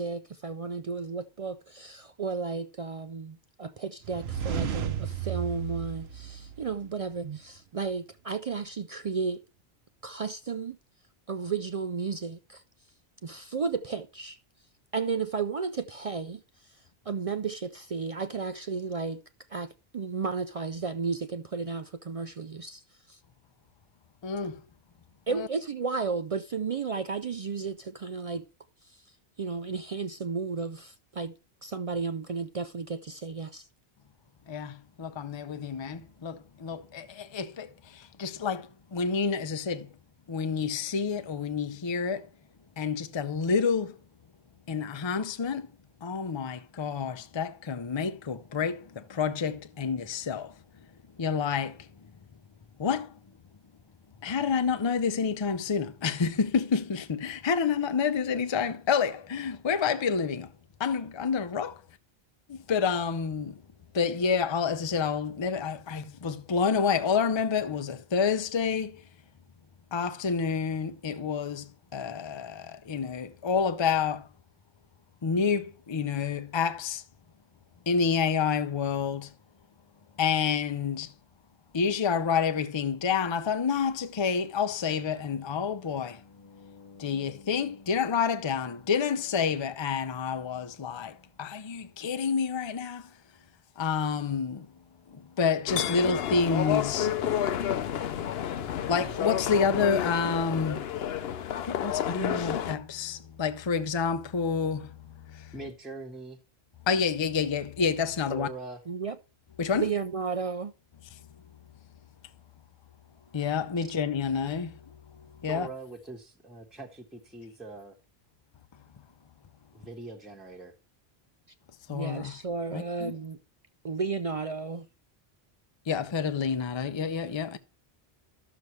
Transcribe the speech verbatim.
if I want to do a lookbook or like um, a pitch deck for like a, a film or, you know, whatever. Like I could actually create custom original music for the pitch. And then if I wanted to pay a membership fee, I could actually like act, monetize that music and put it out for commercial use. Mm. It, it's wild, but for me, like I just use it to kind of like, you know, enhance the mood of like somebody I'm gonna definitely get to say yes. Yeah, look, I'm there with you, man. Look, look, if it, just like when you, as I said, when you see it or when you hear it, and just a little enhancement, oh my gosh, that can make or break the project and yourself. You're like, what? How did I not know this anytime sooner? How did I not know this anytime earlier? Where have I been living? Under under a rock? But um, but yeah, I'll, as I said, I'll never. I, I was blown away. All I remember it was a Thursday afternoon. It was uh, you know, all about new, you know, apps in the A I world, and usually I write everything down. I thought, nah, it's okay, I'll save it. And oh boy, do you think? Didn't write it down, didn't save it, and I was like, are you kidding me right now? Um, but just little things. Like, what's the other, um, what's, I don't know, apps? Like, for example, Midjourney. Oh yeah, yeah, yeah, yeah, yeah. That's another one. Uh, yep. Which one? Leonardo. Yeah, Midjourney, I know. Yeah. Sora, which is uh, ChatGPT's uh, video generator. Sora. Yeah, Sora. Um, Leonardo. Yeah, I've heard of Leonardo. Yeah, yeah, yeah.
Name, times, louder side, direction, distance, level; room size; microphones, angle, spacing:
voice 1, 0.0-9.4 10.0-10.8 11.3-12.6 13.2-14.4 14.9-19.2 19.5-23.2 25.3-28.4 28.8-31.3 31.6-33.7 108.9-109.2 109.7-110.7 121.9-123.4 123.8-124.9, right 5 dB, 55° right, 0.4 m, -33 dB
sound 1, 4.0-7.0, right 8 dB, 80° right, 1.0 m, -33 dB
voice 2, 24.2-24.6 25.4-25.5 34.5-39.9 40.3-42.3 42.8-44.0 44.7-45.7 46.0-50.5 51.2-51.9 52.8-53.2 54.2-60.5 60.8-61.8 62.5-63.6 63.9-69.0 69.9-74.3 75.2-77.0 77.9-79.3 80.2-81.1 81.7-93.1 93.8-97.1 98.9-100.9 101.7-105.5 106.9-108.5 109.6-109.9 113.3-114.8 115.4-115.7 121.9-122.3 122.7-123.1 125.9-127.6, left 6 dB, 35° left, 0.6 m, -29 dB
sound 2, 95.7-102.7, left 9 dB, 75° left, 0.9 m, -30 dB
voice 3, 105.5-106.4 108.3-108.8 115.5-118.0 119.7-120.7, right 3 dB, ahead, 1.1 m, -42 dB
12.0 x 6.8 x 3.0 m
omnidirectional pair, 1.1 m